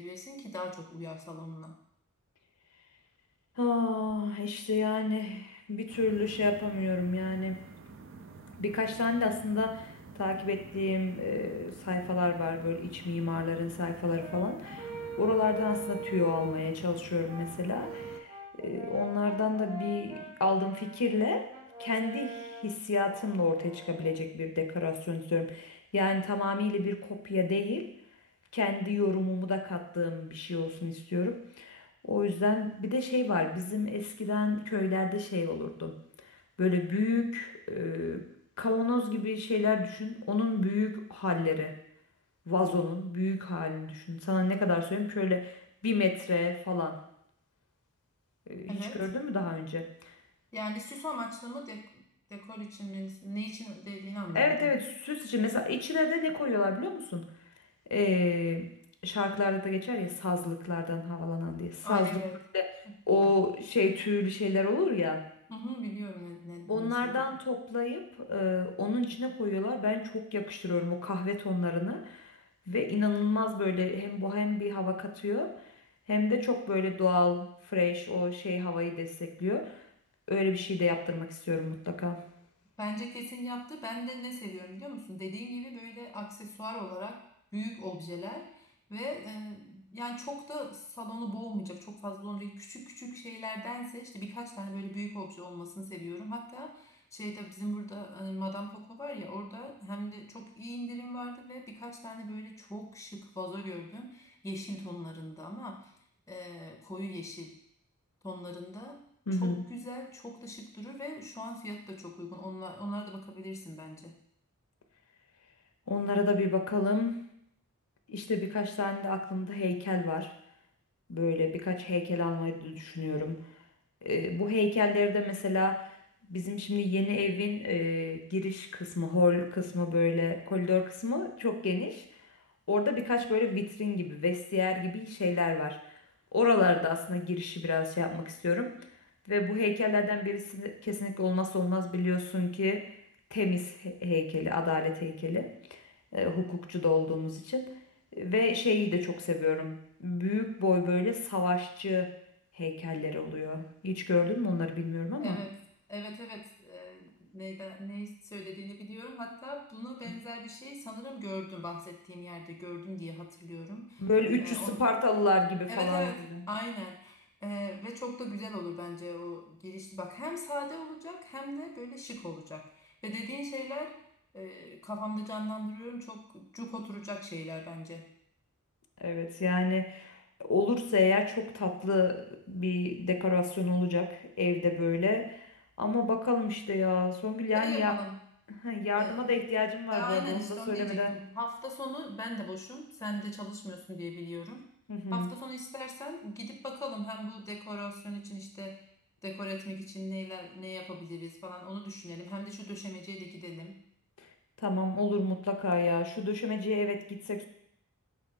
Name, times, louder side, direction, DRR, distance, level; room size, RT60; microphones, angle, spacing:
voice 1, 0.0-1.7 48.7-49.1 50.5-52.0 52.3-54.7 61.8-62.4 62.9-63.0 63.2-63.3 65.5-67.2 82.8-87.2 87.5-105.9 106.3-107.6 108.2-109.0 109.3-114.2 155.2-155.6 155.9-164.1 164.4-164.9 165.7-174.0 174.3-178.1 187.6-188.2 188.9-189.4 189.9-194.6 195.1-198.8 199.2-203.8, left 1 dB, 15° left, 4 dB, 0.6 m, -40 dB
voice 2, 3.6-7.6 8.6-9.9 10.2-14.9 15.2-18.3 18.6-21.4 21.8-27.8 28.5-35.9 36.6-38.2 38.6-41.7 42.5-45.6 45.8-47.0 48.5-49.9 54.3-57.2 57.9-58.6 59.0-62.1 62.5-62.7 63.1-65.2 66.7-68.0 68.3-72.2 72.7-75.5 76.1-79.7 80.3-82.2 109.3-109.6 115.9-117.2 118.1-120.3 121.1-123.4 124.0-125.8 126.3-132.0 132.7-135.8 136.3-138.7 139.3-142.8 143.3-145.8 146.1-147.7 148.1-152.1 152.6-155.4 164.0-166.4 179.0-180.1 180.4-182.2 182.5-185.5 185.8-187.9 188.6-191.1 194.9-195.3 204.6-207.5, left 3 dB, 80° left, 7 dB, 0.7 m, -29 dB
sound 1, 5.9-18.2, right 3 dB, 60° right, 0.5 m, -49 dB
Brass instrument, 14.1-16.7 17.2-24.2, right 4 dB, 40° right, 1.6 m, -43 dB
5.5 x 3.6 x 5.3 m, 0.70 s
head